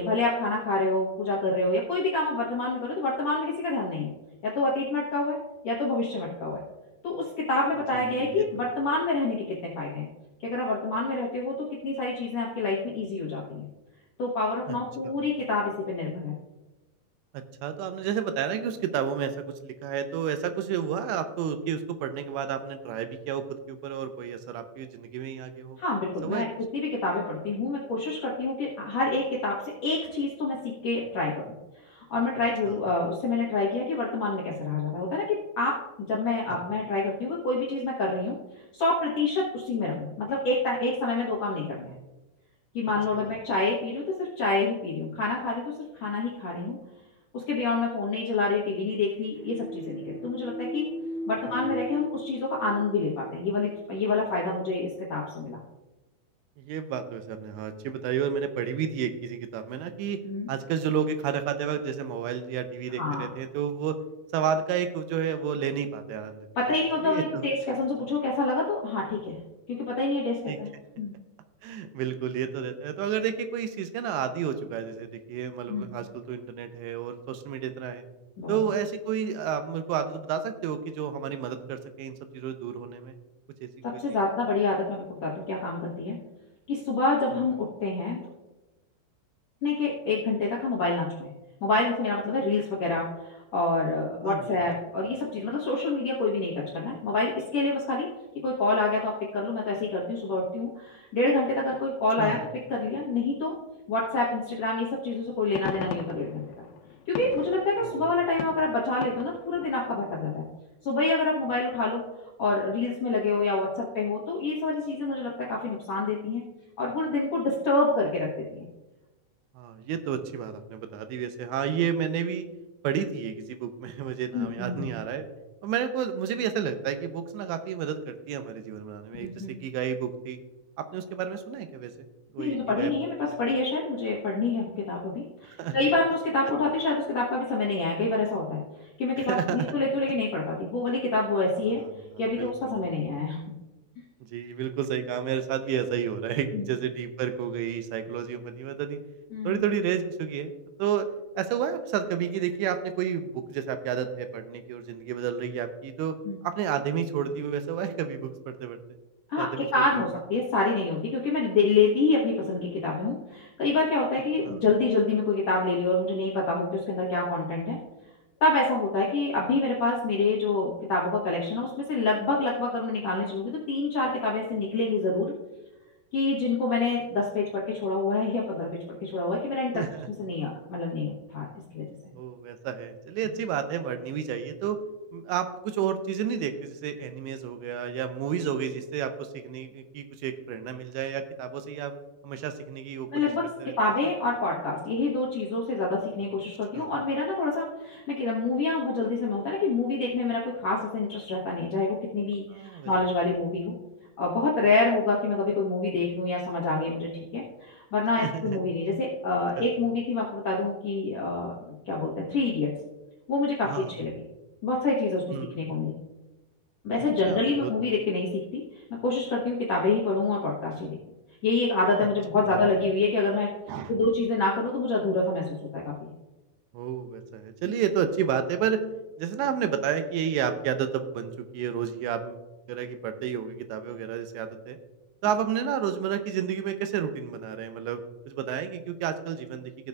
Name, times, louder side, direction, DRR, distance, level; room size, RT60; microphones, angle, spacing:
voice 1, 0.0-4.1 4.4-5.4 5.6-6.6 7.0-9.4 9.7-10.1 10.4-13.6 14.2-16.4 25.8-26.5 26.7-31.5 31.8-41.9 42.7-45.6 45.9-46.8 47.3-50.8 51.3-55.6 60.2-60.5 63.0-63.3 66.5-69.4 69.7-70.7 71.0-71.1 75.7-76.0 78.4-78.6 83.8-86.2 86.7-88.2 89.6-91.3 91.6-98.1 98.4-102.4 102.7-103.5 103.9-106.4 107.1-110.4 110.8-112.0 112.4-116.4 116.8-118.6 124.3-124.9 129.2-129.5 132.4-141.8 142.2-143.4 146.5-146.7 149.3-149.6 156.2-156.4 159.3-167.8 168.4-175.3 176.1-179.8 180.2-181.5 181.7-181.9 193.1-193.4 193.8-203.7 204.2-212.7 213.3-214.1 214.6-215.2 215.5-215.9 216.8-221.0 221.4-223.5 223.9-226.1, left 3 dB, 70° left, -4 dB, 1.6 m, -27 dB
voice 2, 7.9-8.4 14.7-14.8 15.0-15.1 17.6-25.8 26.2-26.5 32.7-32.8 51.5-51.7 56.6-60.2 60.5-64.0 64.3-66.4 66.7-67.5 70.5-70.6 71.6-78.0 78.5-83.1 83.6-84.0 94.2-94.6 102.2-102.4 107.8-108.1 119.6-122.5 122.8-125.2 125.6-130.4 130.8-132.1 132.3-132.9 133.3-133.4 135.4-135.7 139.2-139.7 141.7-141.8 142.4-142.7 144.3-149.0 149.4-150.5 150.8-151.1 151.4-156.1 156.4-158.8 159.4-159.7 160.0-160.1 164.5-164.6 179.7-180.1 182.1-184.8 185.1-192.0 192.2-193.3 193.6-193.7 196.7-196.9 202.5-202.9 208.2-208.6 209.6-209.7 213.7-213.9 215.3-215.6 217.0-217.7 222.4-222.6 223.7-224.0 226.7-228.8 229.2-232.4 232.7-234.8 235.2-238.0 238.3-239.7, right 8 dB, 85° right, 9 dB, 2.9 m, -31 dB
sound 1, 49.3-53.8, equal, 50° right, 1.6 m, -38 dB
sound 2, 104.5-104.6 105.1-109.7, left 9 dB, 90° left, 2.9 m, -39 dB
16.5 x 6.6 x 2.3 m, 1.1 s
omnidirectional pair, 5.0 m